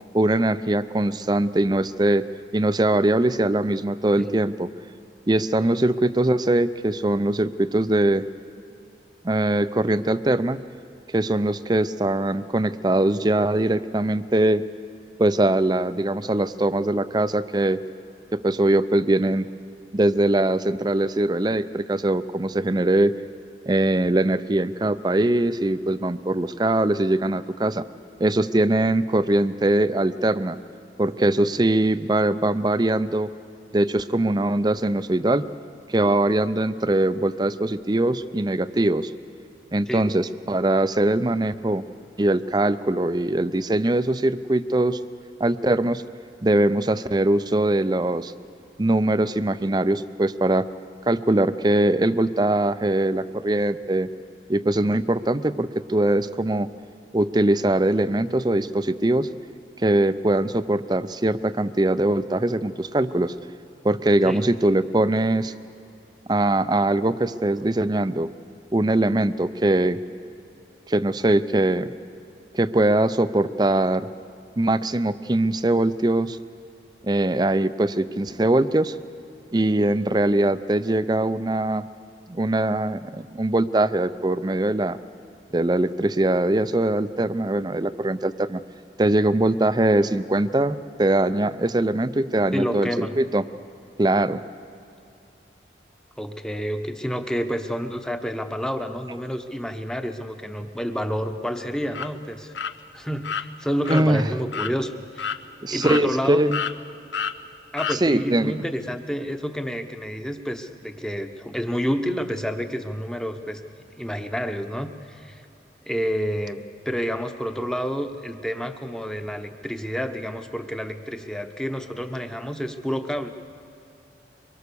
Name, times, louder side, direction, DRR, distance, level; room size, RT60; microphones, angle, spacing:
voice 1, 0.1-2.3 2.5-4.7 5.3-8.2 9.2-10.6 11.1-14.6 15.2-17.8 18.3-19.5 19.9-23.1 23.7-27.8 28.2-30.6 31.0-33.3 33.7-35.5 35.9-39.1 39.7-41.8 42.2-45.0 45.4-46.0 46.4-48.3 48.8-50.7 51.1-54.1 54.5-56.7 57.1-59.3 59.8-63.3 63.8-65.5 66.3-68.3 68.7-70.0 70.9-71.9 72.5-74.1 74.6-76.4 77.1-79.0 79.5-81.9 82.3-85.0 85.5-88.6 89.0-93.4 94.0-94.4 103.9-104.2 105.6-106.6 107.9-108.5, right 1 dB, 25° right, 14 dB, 0.5 m, -22 dB
voice 2, 92.5-93.1 96.2-102.5 102.9-105.3 105.7-106.5 107.7-115.4 115.8-123.3, equal, 5° left, 7 dB, 0.9 m, -29 dB
sound 1, 101.9-102.1 102.6-102.7 103.2-103.5 103.9-104.0 104.5-104.7 105.2-105.4 105.8-106.3 106.5-106.8 107.1-107.4 107.8-108.0, left 7 dB, 90° left, 0.8 m, -28 dB
24.0 x 23.0 x 6.9 m, 2.8 s
head